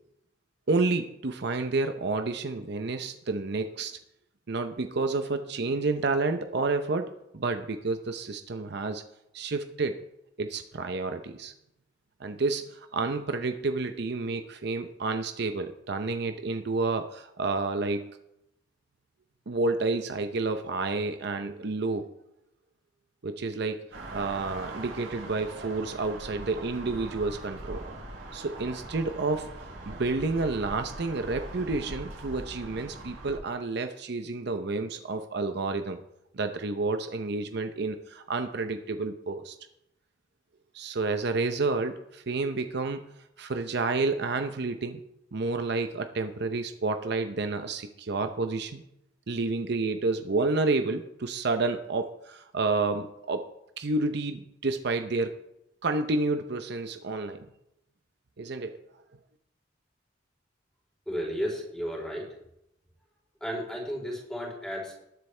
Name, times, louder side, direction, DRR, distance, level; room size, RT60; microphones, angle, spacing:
voice 1, 0.7-4.0 4.5-9.0 9.3-10.0 10.4-11.5 12.2-18.1 19.5-22.1 23.2-27.9 28.3-29.5 29.9-36.0 36.3-39.6 40.7-43.1 43.4-45.0 45.3-48.8 49.3-53.4 53.8-55.3 55.8-57.5 58.4-58.8, right 3 dB, 60° right, 7 dB, 0.7 m, -30 dB
sound 1, 23.9-33.4, right 1 dB, 85° right, 4.6 m, -41 dB
voice 2, 61.1-62.4 63.4-64.9, equal, 5° left, -3 dB, 3.8 m, -33 dB
19.5 x 8.1 x 3.3 m, 0.81 s
head